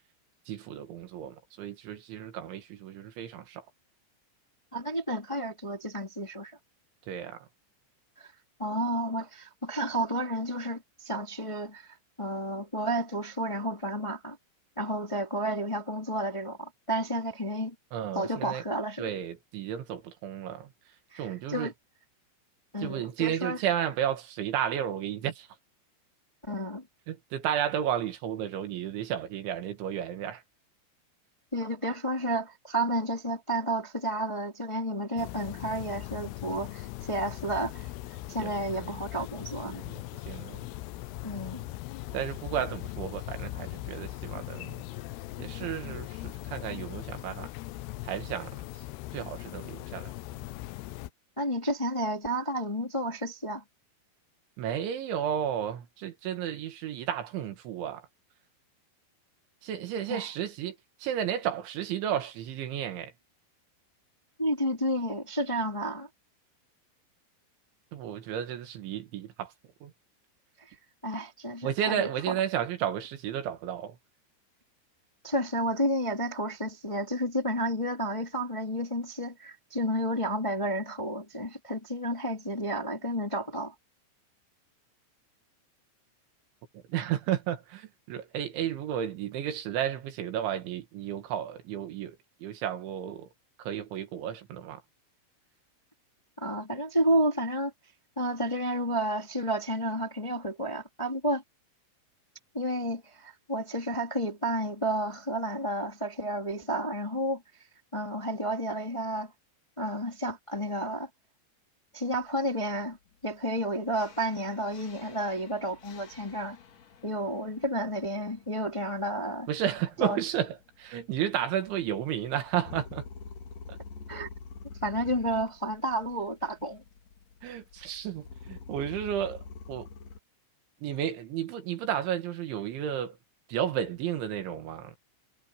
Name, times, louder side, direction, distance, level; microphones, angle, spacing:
voice 1, 0.5-3.7 7.1-7.5 17.9-18.6 19.0-20.7 21.2-21.7 22.8-25.5 27.1-30.4 38.4-39.0 39.6-40.7 42.1-44.8 45.4-47.5 48.0-48.6 49.1-50.1 54.6-58.1 59.6-63.1 67.9-69.5 69.8-69.9 71.6-74.0 86.7-93.3 93.6-94.8 119.5-123.1 123.7-123.8 127.4-129.9 130.8-133.2 133.5-135.0, right 10 dB, 75° right, 4.3 m, -33 dB
voice 2, 4.7-6.6 8.2-8.3 8.6-14.4 14.8-17.7 18.1-19.1 21.1-21.7 22.7-23.6 26.5-26.8 31.5-37.9 38.3-39.8 41.2-41.6 51.4-53.6 60.1-60.3 64.4-66.1 70.6-70.7 71.0-72.4 75.2-83.7 96.4-97.7 98.1-101.4 102.5-107.4 107.9-109.3 109.8-111.1 111.9-113.0 113.2-116.6 117.0-119.5 120.0-120.2 124.1-124.3 124.8-126.8, right 1 dB, 10° left, 1.7 m, -31 dB
sound 1, 35.2-51.1, left 18 dB, 90° left, 2.4 m, -40 dB
sound 2, 113.9-130.2, left 5 dB, 55° left, 2.1 m, -48 dB
omnidirectional pair, 5.4 m